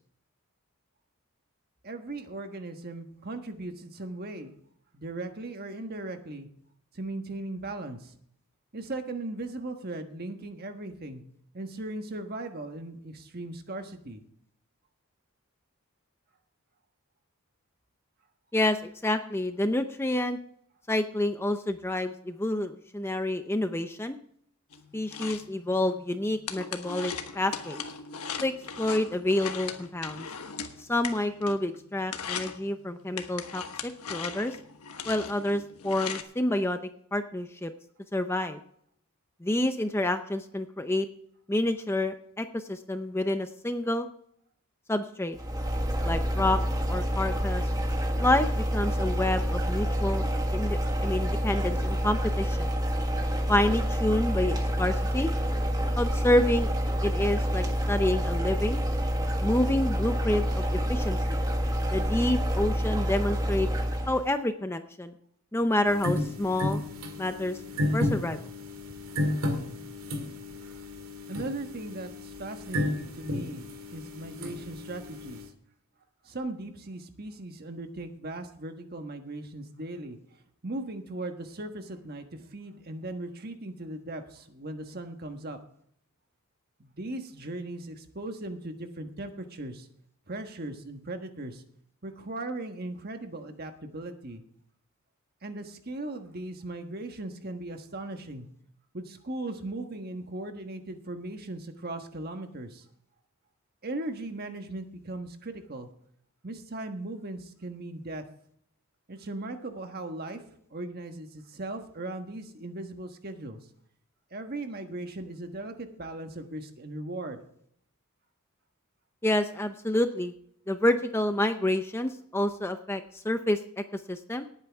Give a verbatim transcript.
Every organism contributes in some way, directly or indirectly, to maintaining balance. It's like an invisible thread linking everything, ensuring survival in extreme scarcity. Yes, exactly. The nutrient cycling also drives evolutionary innovation. Species evolve unique metabolic pathways to exploit available compounds. Some microbes extract energy from chemical toxic to others, while others form symbiotic partnerships to survive. These interactions can create miniature ecosystem within a single substrate, like rocks or carcass. Life becomes a web of mutual inde- I mean, dependence and competition, finely tuned by its scarcity. Observing it is like studying a living, moving blueprint of efficiency. The deep ocean demonstrates how every connection, no matter how small, matters for survival. Another thing that's fascinating to me is migration strategies. Some deep sea species undertake vast vertical migrations daily, moving toward the surface at night to feed and then retreating to the depths when the sun comes up. These journeys expose them to different temperatures, pressures, and predators, requiring incredible adaptability. And the scale of these migrations can be astonishing, with schools moving in coordinated formations across kilometers. Energy management becomes critical. Mistimed movements can mean death. It's remarkable how life organizes itself around these invisible schedules. Every migration is a delicate balance of risk and reward. Yes, absolutely. The vertical migrations also affect surface ecosystem.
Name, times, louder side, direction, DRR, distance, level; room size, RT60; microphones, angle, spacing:
voice 1, 1.8-4.5 4.9-6.5 6.9-8.1 8.7-11.2 11.5-14.2 71.3-75.4 76.2-80.2 80.6-85.6 86.8-89.9 90.3-91.6 92.0-94.4 95.4-98.5 98.9-102.8 103.8-105.9 106.4-108.2 109.1-110.4 110.7-113.6 114.3-117.4, right 2 dB, 45° right, 6 dB, 1.4 m, -38 dB
voice 2, 18.5-20.4 20.9-24.2 24.9-27.8 28.4-30.3 30.8-34.6 35.1-36.8 37.1-37.7 38.1-38.6 39.4-41.1 41.5-44.1 44.9-45.4 46.0-46.6 46.9-47.6 48.2-50.2 50.5-52.7 53.5-55.3 56.0-56.7 57.0-58.8 59.4-61.4 61.9-63.7 64.1-65.1 65.5-66.8 67.2-67.6 67.9-68.4 119.2-120.3 120.7-124.5, left 1 dB, 10° left, 8 dB, 0.6 m, -28 dB
sound 1, 24.7-31.8 32.0-32.6 33.2-36.2, left 6 dB, 85° left, 1.3 m, -39 dB
sound 2, 45.3-64.3, equal, 15° right, 1.4 m, -28 dB
sound 3, 65.9-75.5, left 1 dB, 75° right, 2.2 m, -33 dB
18.5 x 9.0 x 3.5 m, 0.68 s
head